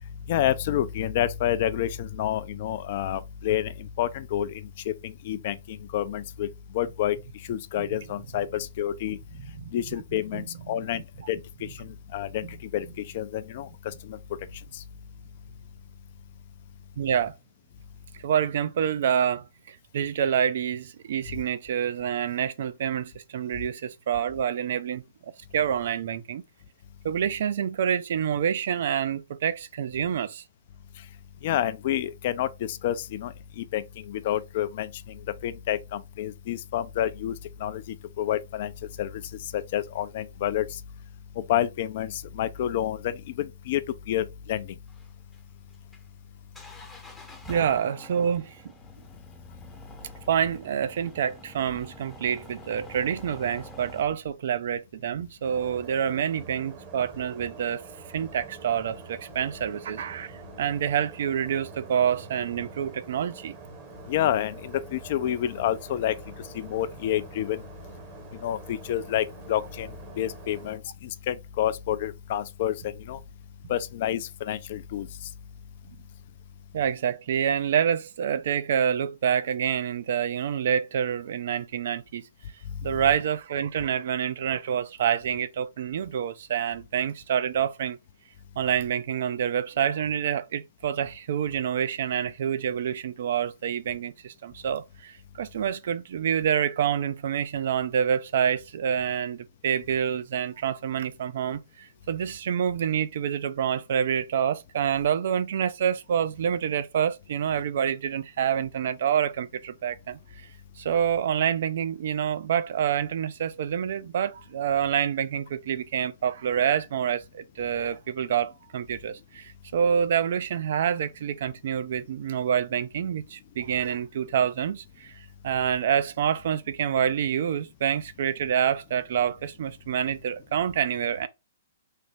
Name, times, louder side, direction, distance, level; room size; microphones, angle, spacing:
voice 1, 0.3-6.5 6.7-7.2 7.5-9.2 9.7-12.5 12.7-14.2 14.7-14.8 31.4-37.3 37.6-38.7 39.0-39.2 39.5-40.8 41.4-44.7 64.1-66.2 66.5-67.6 68.4-69.9 70.2-73.2 73.7-75.1, left 11 dB, 50° left, 0.4 m, -29 dB
voice 2, 10.9-11.3 12.4-12.5 17.0-17.3 18.1-26.4 27.0-30.4 47.5-48.6 50.3-57.8 58.1-63.6 76.7-82.3 82.8-88.0 88.6-110.5 110.8-131.3, right 8 dB, 60° right, 0.4 m, -27 dB
sound 1, 44.9-54.0, left 1 dB, 5° left, 0.6 m, -46 dB
sound 2, 55.4-70.8, right 4 dB, 30° right, 0.8 m, -46 dB
3.2 x 2.0 x 4.1 m
hypercardioid pair, 135°, 0 cm